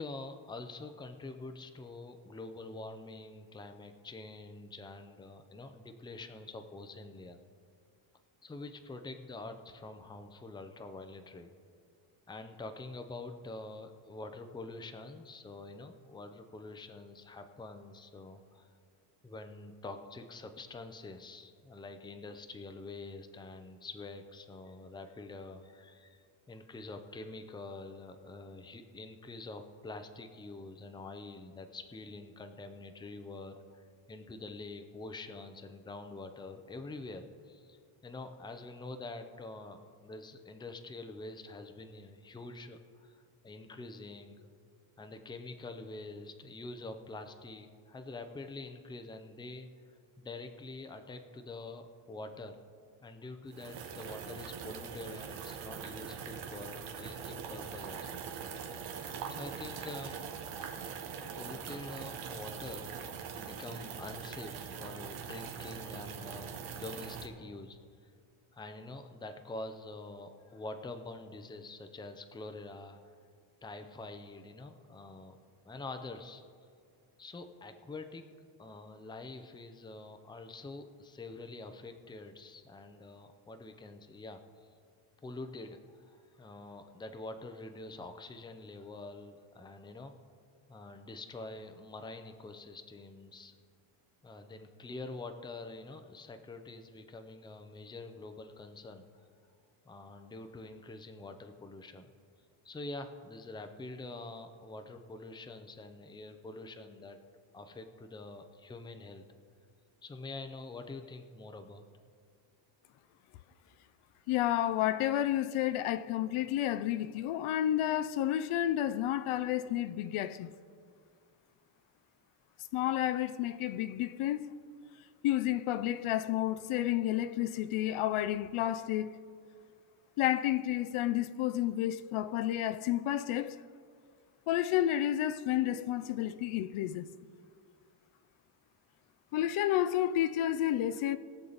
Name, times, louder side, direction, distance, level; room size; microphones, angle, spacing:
voice 1, 0.0-7.4 8.4-11.5 12.3-18.7 19.2-44.5 45.0-52.6 53.0-58.2 59.3-60.3 61.4-68.1 68.5-73.0 73.6-75.4 75.6-76.4 77.2-78.2 78.6-84.7 85.2-90.1 90.7-93.5 94.2-99.3 99.8-102.1 102.6-107.2 107.5-109.2 110.0-111.8, left 2 dB, 10° left, 0.6 m, -46 dB
sound 1, 53.5-67.3, right 7 dB, 80° right, 1.4 m, -42 dB
voice 2, 114.3-120.5 122.7-124.6 125.2-129.2 130.2-133.6 134.5-137.1 139.3-141.2, left 12 dB, 75° left, 0.6 m, -31 dB
21.0 x 7.3 x 4.0 m
cardioid pair, 155°, 50 cm